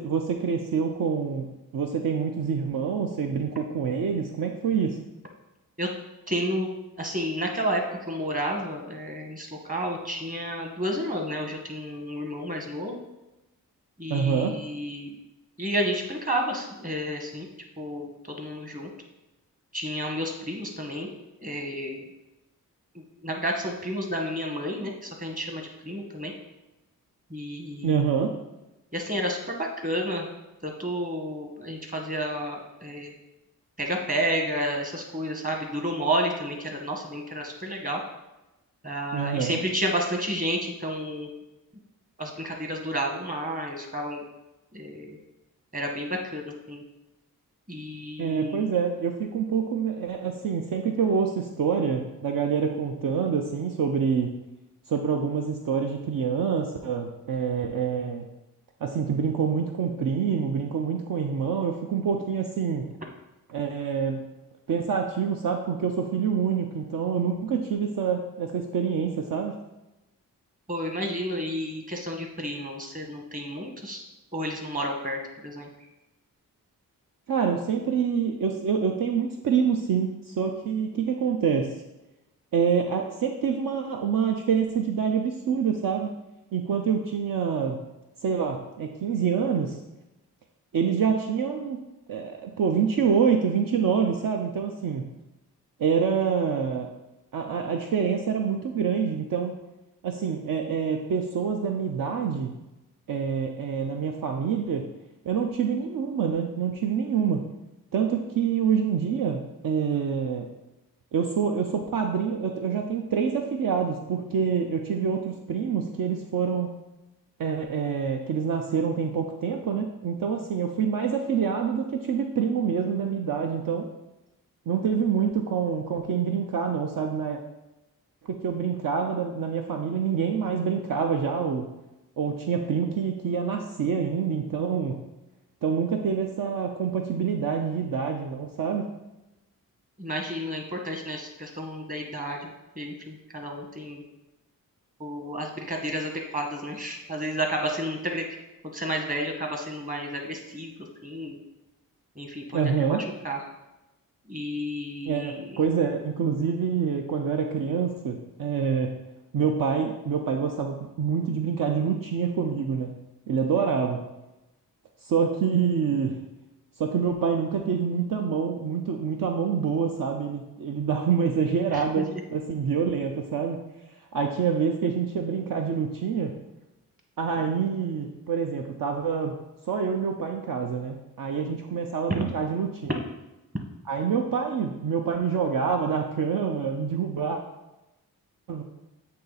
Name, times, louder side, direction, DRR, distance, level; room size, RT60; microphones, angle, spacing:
voice 1, 0.0-1.5 1.7-5.0 14.1-14.6 27.8-28.3 39.1-39.6 48.2-54.3 54.9-58.3 58.8-62.8 63.5-64.2 64.7-69.6 77.3-81.7 82.5-86.1 86.5-87.8 88.2-89.7 90.7-91.8 92.1-95.0 95.8-96.9 97.3-99.6 100.0-102.6 103.1-104.9 105.2-107.4 107.9-110.5 111.1-116.7 117.4-123.9 124.7-127.4 128.3-131.7 132.2-135.0 135.6-138.9 152.5-153.0 155.1-158.9 159.3-163.0 163.3-164.0 165.0-166.2 166.8-173.6 174.1-176.3 177.2-179.3 179.7-182.9 183.9-187.4 188.5-188.6, right 6 dB, 65° right, 3 dB, 0.6 m, -26 dB
voice 2, 6.3-6.7 7.0-13.0 14.0-15.1 15.6-17.5 17.8-18.9 19.7-21.1 21.4-22.0 22.9-26.3 27.3-28.1 28.9-30.3 30.6-33.1 33.8-38.0 38.8-41.3 42.2-44.2 44.7-45.2 45.7-46.8 47.7-48.7 70.7-74.0 74.3-75.7 140.0-142.5 142.7-144.0 145.0-148.2 148.7-150.7 151.0-151.4 152.1-153.0 153.2-153.4 154.3-155.6 171.7-172.2 182.1-182.2, equal, 25° right, 2 dB, 1.4 m, -31 dB
8.4 x 2.8 x 4.0 m, 0.97 s
cardioid pair, 60°, 37 cm